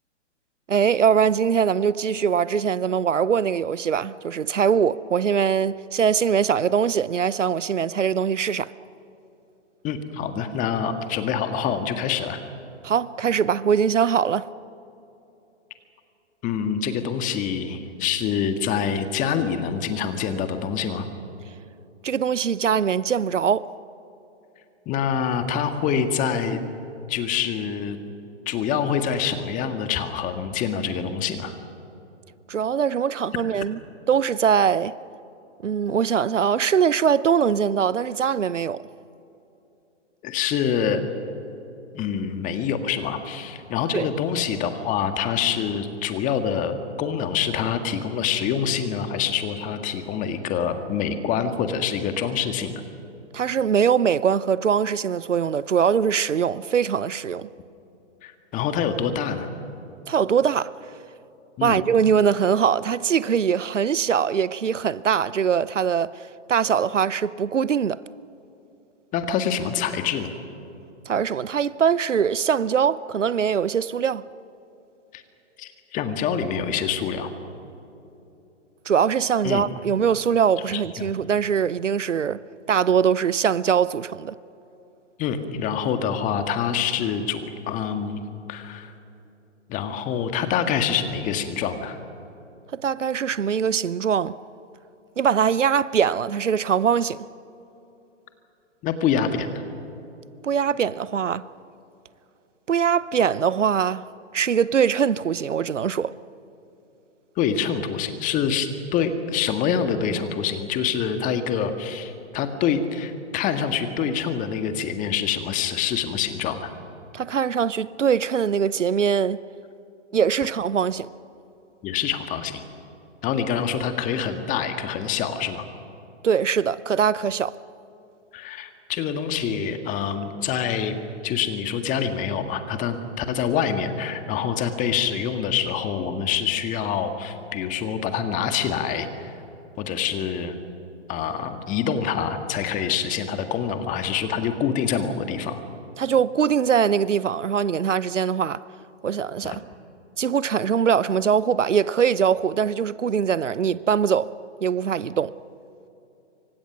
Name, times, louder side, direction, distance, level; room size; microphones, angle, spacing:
voice 1, 0.7-8.7 12.8-14.4 22.0-23.7 32.5-33.8 34.1-34.9 35.6-38.9 43.9-44.1 53.3-57.5 60.1-60.7 61.6-66.1 66.5-68.0 71.1-74.2 78.9-82.4 82.7-84.3 92.7-94.3 95.2-97.3 100.4-101.5 102.7-104.0 104.3-106.1 117.1-119.4 120.1-121.1 126.2-127.6 146.0-148.6 149.0-149.6 150.2-154.3 154.6-155.4, right 7 dB, 80° right, 0.7 m, -22 dB
voice 2, 9.8-12.4 16.4-21.1 24.9-26.6 27.1-28.0 28.5-31.5 40.2-41.0 41.9-52.8 58.2-59.5 61.6-61.8 69.1-70.3 75.1-75.2 75.6-77.3 79.4-79.7 80.7-81.1 85.2-88.2 88.5-88.9 89.7-92.0 98.8-99.6 107.4-116.7 121.8-122.6 123.2-125.7 128.3-131.0 131.2-139.3 139.8-140.6 141.1-145.6 149.4-149.6, left 7 dB, 20° left, 1.7 m, -26 dB
28.5 x 25.0 x 6.1 m
figure-of-eight pair, 125°, 36 cm